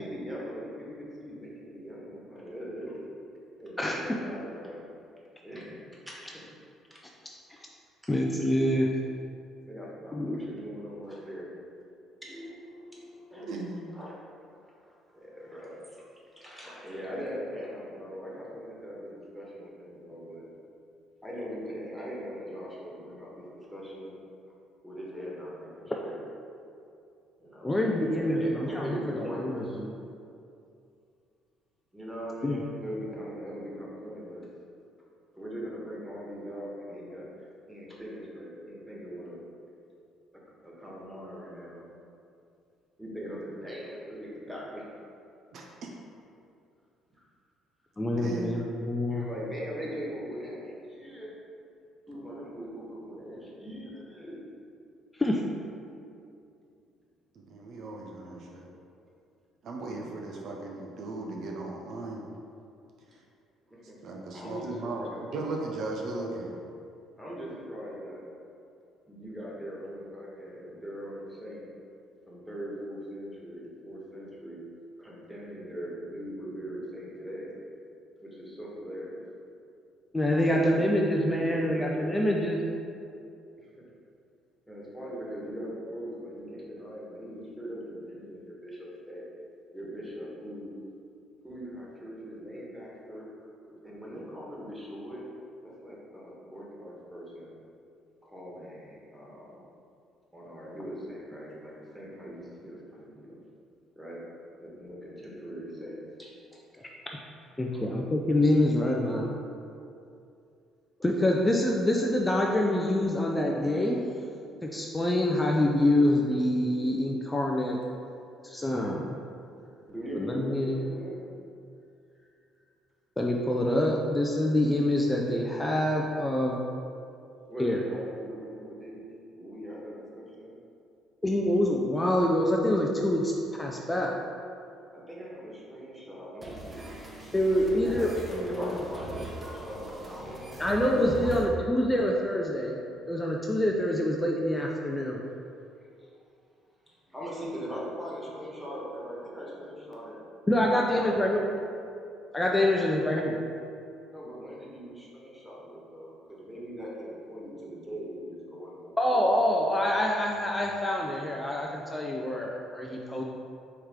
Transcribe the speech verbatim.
Vediamo che spiegazioni perché vediamo. Mezzli. Realtà, c'è uno come te. E adesso è una ragazza che had this discussion with him over. I know we didn't. I didn't know that Joshua was bring out this discussion with his head not being straight. Where did you get it? I'm trying to figure out why you listen. You know what I mean? It'll become it'll become pointless. We're just gonna bring all these out, and he got he ain't thinking straight. He ain't thinking with a a, a calm mind right now. He thinking of the damn. This nigga got me. I'm gonna get it. You're like, damn, they came up with that shit. Who's gonna do that shit? Man, we always on that shit. I'm waiting for this fucking dude to get online. Like the softest mouth. Good looking, Josh. Good looking. I'm just surprised that you got there on the podcast. They're on the same from third, fourth century, fourth century, condemning their new revered saint today, which is so hilarious. Yeah, they got them images, man. They got them images. And it's funny because you got Mormons, like you can't deny it, but he was straight up condemning your bishop today. Your bishop who who you have churches named after. And when they call him Bishoy, that's like an Orthodox person calling um, on our newest saint, right? Like the same how you see us kind of use, right? The more contemporary saints. Okay, I'm fucking name is right now. Because this is this is the doctrine he used on that day to explain how he views the incarnate Son. Let me, let me pull it up. This is the image that they have of here. It was a while ago. I think it was like two weeks past back. I think I got a screenshot. It was either. I know it was either on a Tuesday or a Thursday. It was on a Tuesday or Thursday. It was late in the afternoon. I'm gonna see because if I can find a screenshot, because I think I screenshot it. No, I got the image right here. I got the image right here. No, but when did you screenshot it though? Because maybe that can point you to the day that he was going on. Oh, oh, I, I, I, I found it here. I, I can tell you where, where he posted.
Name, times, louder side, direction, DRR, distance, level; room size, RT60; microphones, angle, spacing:
voice 1, 0.0-3.0 3.6-4.8 5.4-5.8 6.0-6.4 6.9-7.0 9.6-11.5 12.2-13.5 13.9-14.2 14.6-16.0 16.4-19.1 19.3-20.4 21.2-24.1 24.8-26.2 27.4-29.8 31.9-34.5 35.3-39.4 40.6-41.8 43.0-44.9 47.2-47.3 48.3-48.6 49.1-51.3 52.1-54.4 63.7-64.0 64.3-65.2 67.2-68.2 69.0-71.6 72.3-74.6 75.0-77.5 78.2-79.2 80.3-82.2 83.6-83.8 84.7-89.3 89.7-90.7 91.4-93.2 93.6-95.2 95.8-97.5 98.2-99.7 100.3-103.3 103.9-104.2 104.6-106.3 107.7-107.8 118.5-118.6 119.9-121.1 122.2-122.3 127.5-130.5 134.9-136.9 137.2-140.5 141.1-141.5 146.9-150.3 150.7-151.5 152.8-152.9 154.1-159.2, equal, 5° right, -5 dB, 1.5 m, -40 dB
voice 2, 8.1-9.0 10.1-10.3 27.6-29.9 32.4-32.6 48.0-49.3 55.2-55.4 80.1-82.6 106.8-106.9 107.6-109.3 111.0-114.1 114.6-117.8 118.4-119.1 120.1-120.8 123.2-126.6 127.6-127.8 131.2-133.3 133.6-134.1 137.3-138.7 140.6-142.8 143.1-145.2 150.5-151.4 152.3-153.3 159.0-163.2, left 1 dB, 15° left, -1 dB, 0.5 m, -26 dB
voice 3, 13.5-13.9 45.5-45.9 48.2-48.5 57.4-58.7 59.6-62.3 64.0-66.6, right 2 dB, 60° right, 0 dB, 0.5 m, -37 dB
sound 1, 136.4-141.5, right 1 dB, 25° right, 0.9 m, -40 dB
4.7 x 3.0 x 3.7 m, 2.5 s
hypercardioid pair, 55°, 0 cm